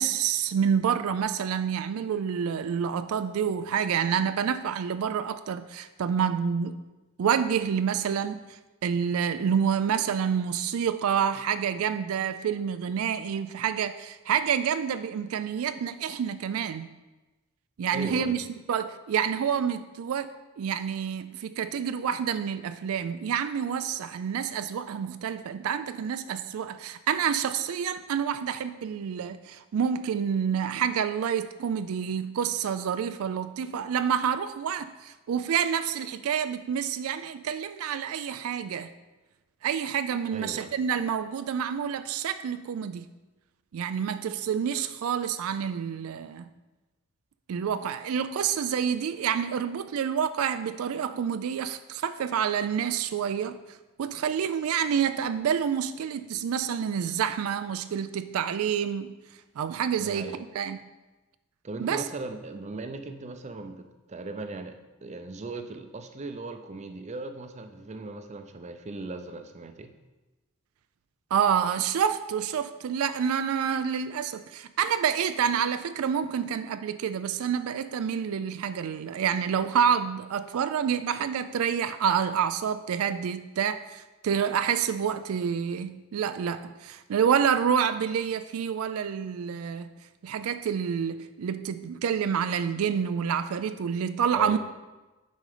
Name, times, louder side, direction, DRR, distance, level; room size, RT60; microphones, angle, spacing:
voice 1, 0.0-6.8 7.2-16.9 17.8-38.9 39.6-43.1 43.7-46.4 47.5-59.1 59.6-60.8 61.8-62.0 71.3-89.9 90.2-94.6, right 7 dB, 75° right, 11 dB, 0.4 m, -28 dB
voice 2, 17.9-18.4 40.3-40.7 60.0-60.4 61.6-69.9 94.3-94.6, right 2 dB, 30° right, 8 dB, 0.6 m, -38 dB
9.3 x 5.1 x 4.9 m, 1.1 s
head